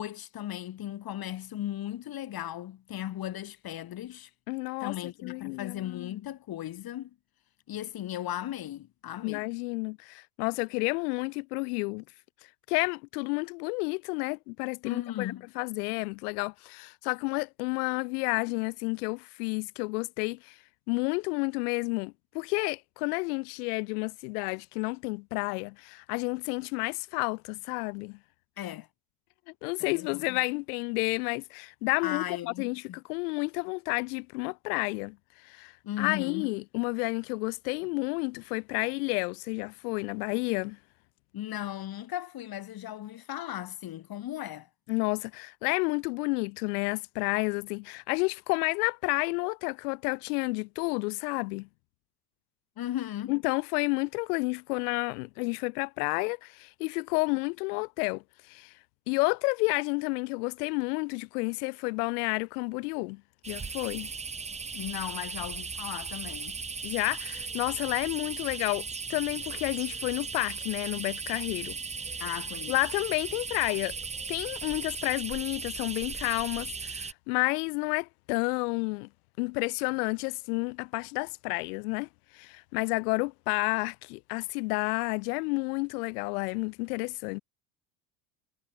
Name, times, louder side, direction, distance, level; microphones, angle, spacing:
voice 1, 0.0-4.3 4.8-7.2 7.7-9.5 14.8-15.5 28.6-28.9 29.8-30.4 32.0-33.0 35.8-36.5 41.3-44.7 52.8-53.4 64.7-66.6 72.2-72.8, left 12 dB, 50° left, 4.0 m, -37 dB
voice 2, 4.5-5.0 5.2-6.2 9.2-12.0 12.4-20.6 20.9-28.2 29.6-40.8 44.9-51.7 53.3-58.8 59.1-63.2 63.5-64.1 66.8-71.8 72.7-73.9 74.3-79.1 79.4-87.4, left 29 dB, 75° left, 0.7 m, -31 dB
sound 1, 63.4-77.1, right 4 dB, 15° right, 0.9 m, -37 dB
hypercardioid pair, 80°, 46 cm